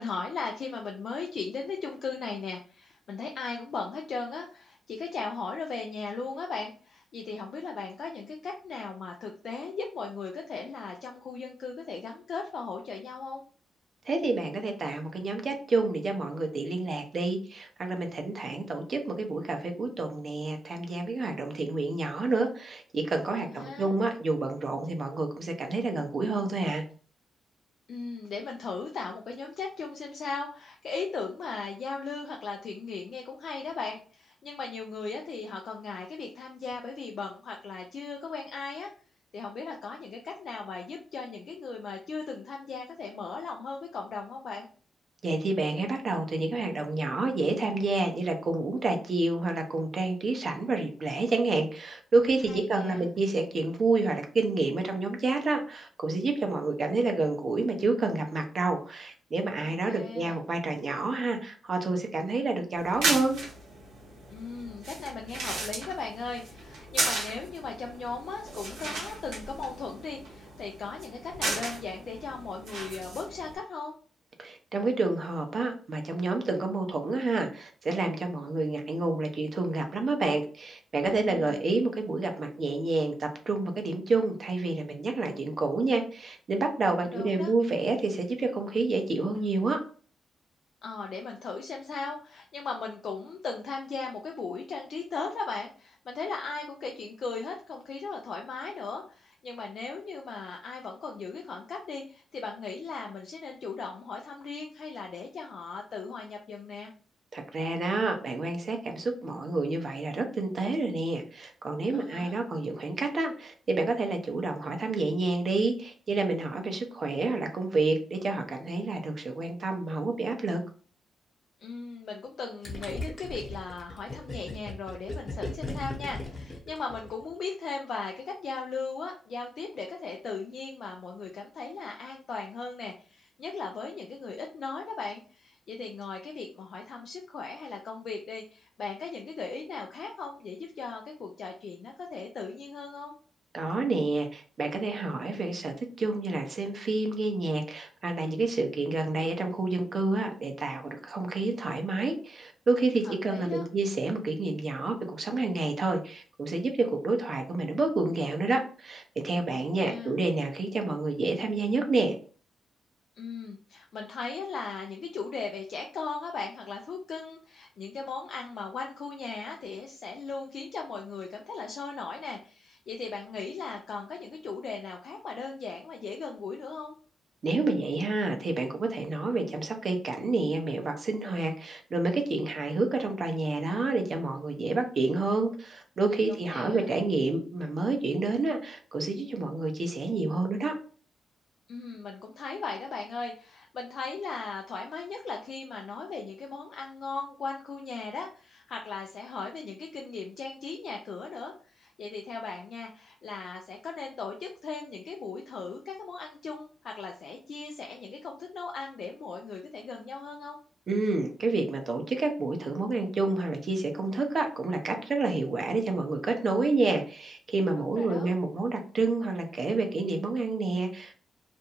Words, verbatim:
Hỏi là khi mà mình mới chuyển đến cái chung cư này nè, mình thấy ai cũng bận hết trơn á, chỉ có chào hỏi rồi về nhà luôn á bạn. Vậy thì hổng biết là bạn có những cái cách nào mà thực tế giúp mọi người có thể là trong khu dân cư có thể gắn kết và hỗ trợ nhau hông? Thế thì bạn có thể tạo một cái nhóm chat chung để cho mọi người tiện liên lạc đi, hoặc là mình thỉnh thoảng tổ chức một cái buổi cà phê cuối tuần nè, tham gia với cái hoạt động thiện nguyện nhỏ nữa. Chỉ cần có hoạt Ừm động ha. chung á, dù bận rộn thì mọi người cũng sẽ cảm thấy là gần gũi hơn thôi à. Ừm, để mình thử tạo một cái nhóm chat chung xem sao. Cái ý tưởng mà giao lưu hoặc là thiện nguyện nghe cũng hay đó bạn. Nhưng mà nhiều người á thì họ còn ngại cái việc tham gia bởi vì bận hoặc là chưa có quen ai á. Thì hổng biết là có những cái cách nào mà giúp cho những cái người mà chưa từng tham gia có thể mở lòng hơn với cộng đồng hông bạn? Vậy thì bạn hãy bắt đầu từ những cái hoạt động nhỏ dễ tham gia như là cùng uống trà chiều hoặc là cùng trang trí sảnh vào dịp lễ chẳng hạn. Đôi khi thì chỉ Hay cần là mình nè. chia sẻ chuyện vui hoặc là kinh nghiệm ở trong nhóm chat á, cũng sẽ giúp cho mọi người cảm thấy là gần gũi mà chưa cần gặp mặt đâu. Nếu mà ai đó được giao một Ô vai trò nhỏ ha, họ thường sẽ cảm thấy là được chào đón hơn. Ừm, cách này mình nghe hợp lý đó bạn ơi. Nhưng mà nếu như mà trong nhóm á cũng có từng có mâu thuẫn đi, thì có những cái cách nào đơn giản để cho mọi người, ờ, bớt xa cách hông? Trong cái trường hợp á, mà trong nhóm từng có mâu thuẫn á ha, sẽ làm cho mọi người ngại ngùng là chuyện thường gặp lắm á bạn. Bạn có thể là gợi Ừm. ý một cái buổi gặp mặt nhẹ nhàng, tập trung vào cái điểm chung thay vì là mình nhắc lại chuyện cũ nha. Nên bắt đầu bằng Cũng chủ đề được đó. vui vẻ thì sẽ giúp cho không khí dễ chịu hơn nhiều á. Ờ, để mình thử xem sao. Nhưng mà mình cũng từng tham gia một cái buổi trang trí Tết đó bạn. Mình thấy là ai cũng kể chuyện cười hết, không khí rất là thoải mái nữa. Nhưng mà nếu như mà ai vẫn còn giữ cái khoảng cách đi, thì bạn nghĩ là mình sẽ nên chủ động hỏi thăm riêng hay là để cho họ tự hòa nhập dần nè? Thật ra đó, bạn quan sát cảm xúc mọi người như vậy là rất tinh tế rồi nè. Còn nếu mà À ai đó há. còn giữ khoảng cách á, thì bạn có thể là chủ động hỏi thăm nhẹ nhàng đi, như là mình hỏi về sức khỏe hoặc là công việc để cho họ cảm thấy là được sự quan tâm mà không có bị áp lực. Ừm, mình cũng từng nghĩ đến cái việc là hỏi thăm nhẹ nhàng rồi, để mình thử xem sao nha. Nhưng mà mình cũng muốn biết thêm vài cái cách giao lưu á, giao tiếp để có thể tự nhiên mà mọi người cảm thấy là an toàn hơn nè, nhất là với những cái người ít nói đó bạn. Vậy thì ngoài cái việc mà hỏi thăm sức khỏe hay là công việc đi, bạn có những cái gợi ý nào khác hông để giúp cho cái cuộc trò chuyện nó có thể tự nhiên hơn hông? Có nè, bạn có thể hỏi về cái sở thích chung như là xem phim, nghe nhạc hoặc là những cái sự kiện gần đây ở trong khu dân cư á, để tạo được không khí thoải mái. Đôi khi thì chỉ Hợp cần là lý mình đó. chia sẻ một kỷ niệm nhỏ về cuộc sống hàng ngày thôi, cũng sẽ giúp cho cuộc đối thoại của mình nó bớt gượng gạo nữa đó. Vậy theo bạn nha, chủ À. đề nào khiến cho mọi người dễ tham gia nhất nè? Ừm, mình thấy á là những cái chủ đề về trẻ con á bạn, hoặc là thú cưng, những cái món ăn mà quanh khu nhà á thì sẽ luôn khiến cho mọi người cảm thấy là sôi nổi nè. Vậy thì bạn nghĩ là còn có những cái chủ đề nào khác mà đơn giản mà dễ gần gũi nữa hông? Nếu mà vậy ha, thì bạn cũng có thể nói về chăm sóc cây cảnh nè, mẹo vặt sinh hoạt, rồi mấy cái chuyện hài hước ở trong tòa nhà đó để cho mọi người dễ bắt chuyện hơn. Đôi khi thì Đúng hỏi về nè. trải nghiệm mà mới chuyển đến á, cũng sẽ giúp cho mọi người chia sẻ nhiều hơn nữa đó. Ừm, mình cũng thấy vậy đó bạn ơi. Mình thấy là thoải mái nhất là khi mà nói về những cái món ăn ngon quanh khu nhà đó, hoặc là sẽ hỏi về những cái kinh nghiệm trang trí nhà cửa nữa. Vậy thì theo bạn nha, là sẽ có nên tổ chức thêm những cái buổi thử các cái món ăn chung, hoặc là sẽ chia sẻ những cái công thức nấu ăn để mọi người có thể gần nhau hơn hông? Ừm, cái việc mà tổ chức các buổi thử món ăn chung hoặc là chia sẻ công thức á, cũng là cách rất là hiệu quả để cho mọi người kết nối nha. Khi mà Đúng mỗi rồi người đó. mang một món đặc trưng hoặc là kể về kỷ niệm món ăn nè,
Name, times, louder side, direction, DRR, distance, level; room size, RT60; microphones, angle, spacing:
voice 1, 0.0-13.4 23.3-23.9 27.9-38.9 39.3-44.7 52.5-53.1 59.9-60.3 64.3-74.0 81.2-81.6 87.0-87.5 90.8-106.9 111.9-112.4 121.6-143.1 153.0-153.6 159.5-160.2 163.2-177.0 186.3-187.0 191.7-210.6 217.7-218.3, left 4 dB, 65° left, 2 dB, 0.4 m, -38 dB
voice 2, 14.1-26.8 45.2-63.4 74.4-89.8 107.3-120.6 143.5-162.2 177.4-190.7 210.9-221.2, right 3 dB, 55° right, 5 dB, 0.6 m, -29 dB
sound 1, 62.8-73.6, right 2 dB, 90° right, 0.9 m, -35 dB
Gurgling, 122.6-127.3, left 2 dB, 40° left, 1.0 m, -37 dB
2.5 x 2.2 x 2.9 m, 0.41 s
supercardioid pair, 55°, 0 cm